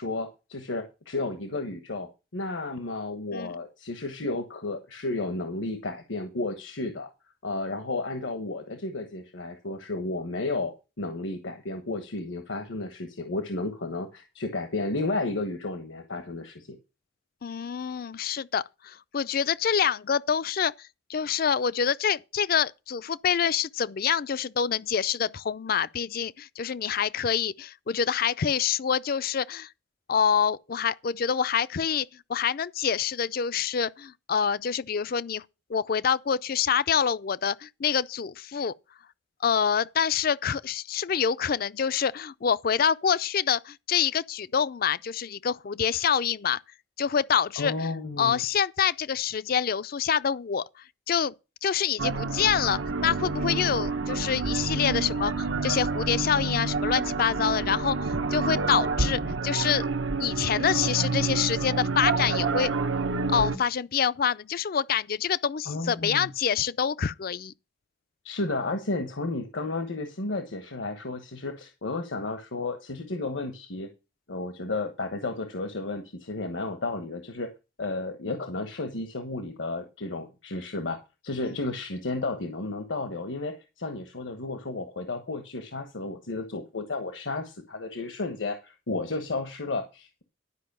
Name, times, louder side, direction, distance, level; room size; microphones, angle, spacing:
voice 1, 0.0-7.1 7.4-16.8 47.6-48.4 65.7-66.3 68.2-73.9 74.3-77.5 77.8-90.2, left 2 dB, 80° left, 1.3 m, -32 dB
voice 2, 17.4-29.7 30.1-35.4 35.7-38.7 39.4-46.6 47.0-47.9 48.2-50.6 51.1-51.3 51.6-59.8 60.2-62.7 63.3-67.5, left 7 dB, 50° left, 0.4 m, -26 dB
sound 1, 52.0-63.6, right 4 dB, 90° right, 1.0 m, -28 dB
11.5 x 5.4 x 6.7 m
head